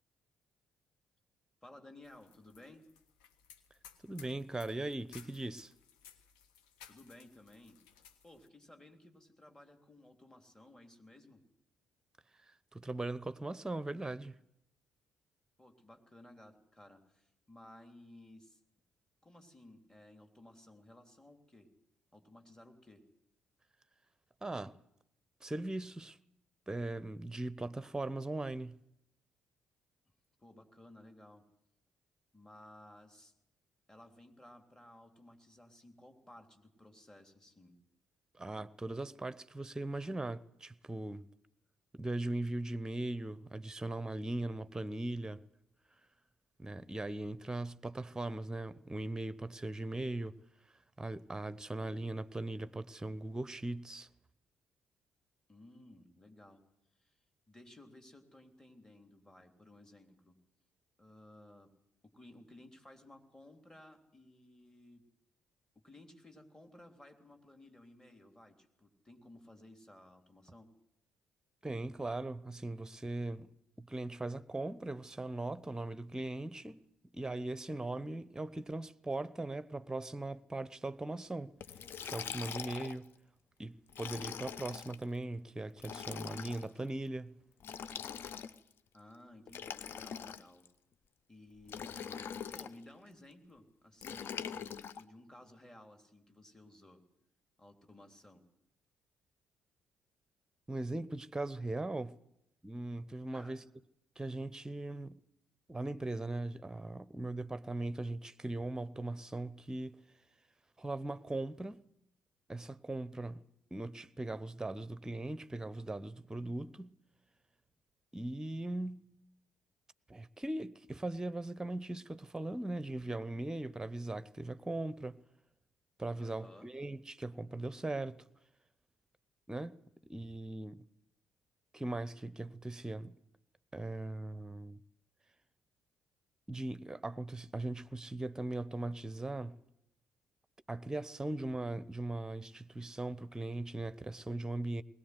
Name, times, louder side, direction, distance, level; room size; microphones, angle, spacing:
voice 1, 1.6-2.9 6.9-7.8 8.2-11.4 15.6-18.6 19.2-21.7 22.1-23.0 30.4-31.5 32.3-33.3 33.9-37.8 55.5-56.6 57.0-57.1 57.5-60.4 61.0-61.7 62.0-65.0 65.8-70.7 88.9-90.7 91.3-97.0 97.6-98.4 103.3-103.6 126.2-126.7, left 1 dB, 15° left, 3.5 m, -57 dB
sound 1, 2.0-8.5, left 8 dB, 75° left, 1.4 m, -59 dB
voice 2, 4.0-5.7 12.5-14.4 24.4-24.8 25.4-26.2 26.7-28.8 38.3-41.2 41.9-45.4 46.6-50.4 51.0-54.1 71.6-73.5 73.8-76.8 77.1-81.5 82.0-83.1 83.6-87.4 100.7-102.2 102.6-103.6 104.2-105.2 105.7-110.0 110.8-111.8 112.5-113.4 113.7-116.9 118.1-119.1 120.1-125.2 126.0-128.2 129.5-129.8 130.0-130.8 131.7-133.2 133.7-134.8 136.5-139.6 140.7-144.8, right 2 dB, 15° right, 0.9 m, -39 dB
Liquid, 81.6-83.0 83.9-85.0 85.8-86.7 87.6-88.7 89.5-90.7 91.7-92.7 94.0-95.0, left 7 dB, 55° left, 0.9 m, -43 dB
20.5 x 19.5 x 8.1 m
hypercardioid pair, 45°, 5 cm